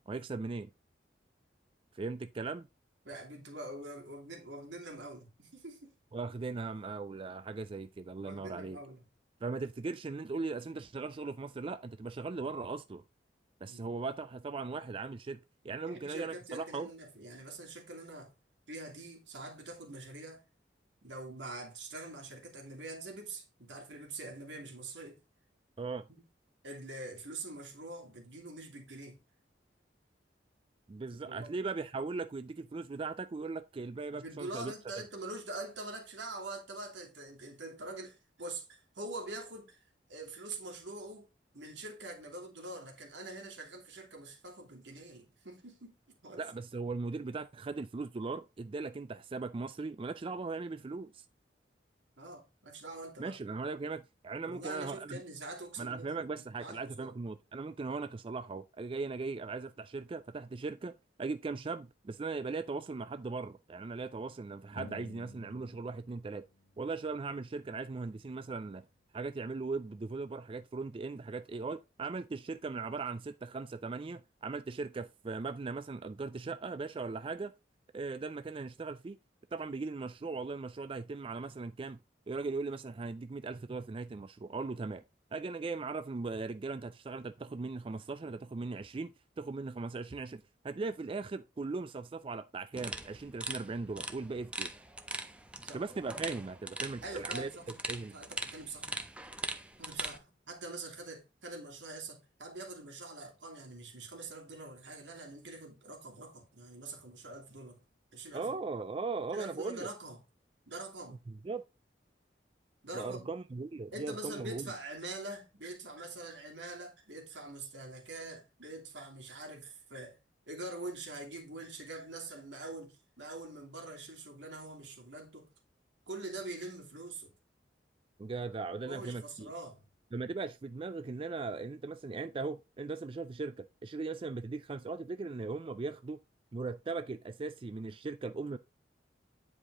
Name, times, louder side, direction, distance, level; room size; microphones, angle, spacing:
voice 1, 0.1-0.7 1.9-2.7 6.1-8.8 9.4-13.0 13.6-15.4 15.6-16.9 25.8-26.1 30.9-35.0 46.4-51.3 53.2-55.2 55.8-60.9 61.2-66.4 66.8-68.8 69.1-77.5 77.9-79.2 79.5-82.0 82.3-85.0 85.3-94.7 95.7-97.5 97.9-98.2 108.3-109.9 111.3-111.6 112.9-114.7 128.2-129.5 130.1-136.2 136.5-138.6, right 4 dB, 30° right, 0.3 m, -39 dB
voice 2, 3.0-5.9 8.2-9.0 13.7-14.0 15.8-18.3 18.7-20.4 21.0-25.2 26.6-29.2 31.3-31.5 34.1-39.8 40.1-41.3 41.5-45.9 46.2-46.4 52.2-53.4 54.5-56.2 56.6-57.1 95.6-95.8 97.0-98.9 99.8-107.8 108.1-108.6 109.3-110.2 110.7-111.2 112.8-113.3 113.9-120.2 120.5-125.5 126.1-127.3 128.8-129.8, right 2 dB, 85° right, 2.7 m, -44 dB
sound 1, 64.8-66.3 66.5-68.3, left 1 dB, 50° left, 0.9 m, -54 dB
sound 2, 92.7-100.2, right 2 dB, 5° right, 0.7 m, -41 dB
9.9 x 4.9 x 3.7 m
head